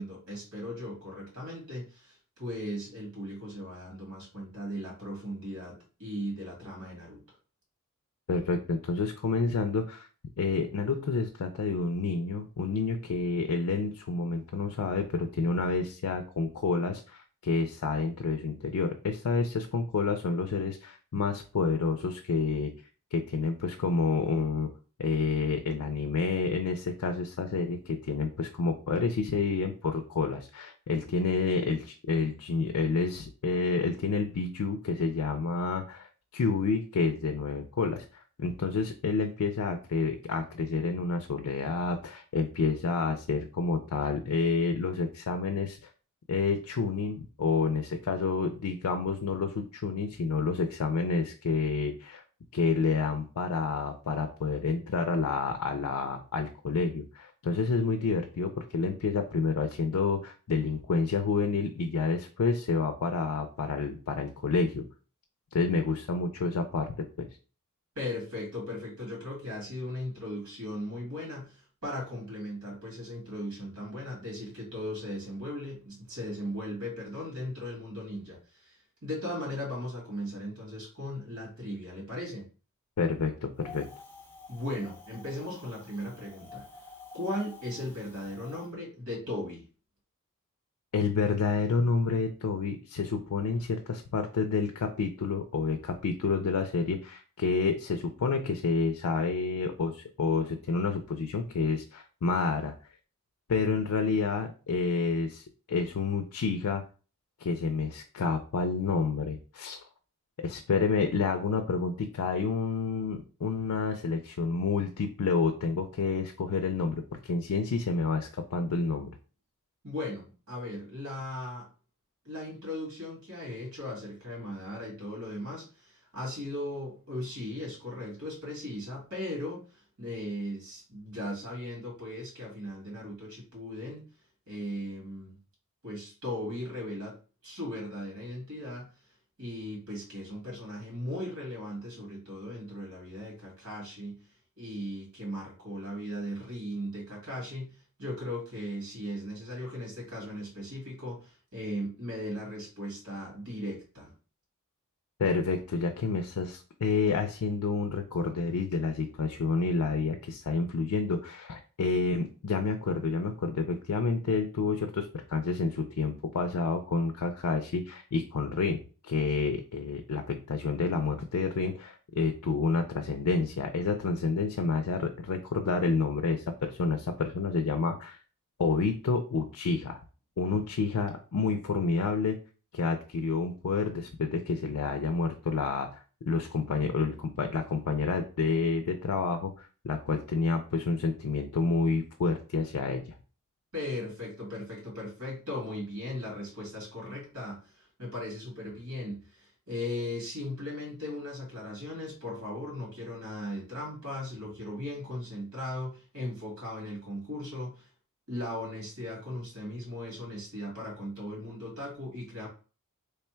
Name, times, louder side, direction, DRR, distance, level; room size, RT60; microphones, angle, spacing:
voice 1, 0.0-7.4 68.0-82.5 84.5-86.7 87.1-89.6 119.8-121.7 122.2-134.1 134.5-135.4 135.8-137.2 137.4-138.9 139.4-144.2 144.6-154.1 193.7-207.9 208.3-212.5, left 1 dB, 85° right, -2 dB, 2.0 m, -38 dB
voice 2, 8.3-10.1 10.4-22.7 23.1-24.7 25.0-38.0 38.4-45.8 46.3-52.2 52.5-64.8 65.5-67.3 83.0-83.9 90.9-102.7 103.5-106.8 107.4-109.8 110.4-119.2 155.2-178.2 178.6-180.0 180.4-182.4 182.7-193.0, left 4 dB, 90° left, 6 dB, 0.4 m, -29 dB
Wind, 83.6-88.7, left 4 dB, 10° left, 0.5 m, -50 dB
3.3 x 2.2 x 4.3 m, 0.36 s
head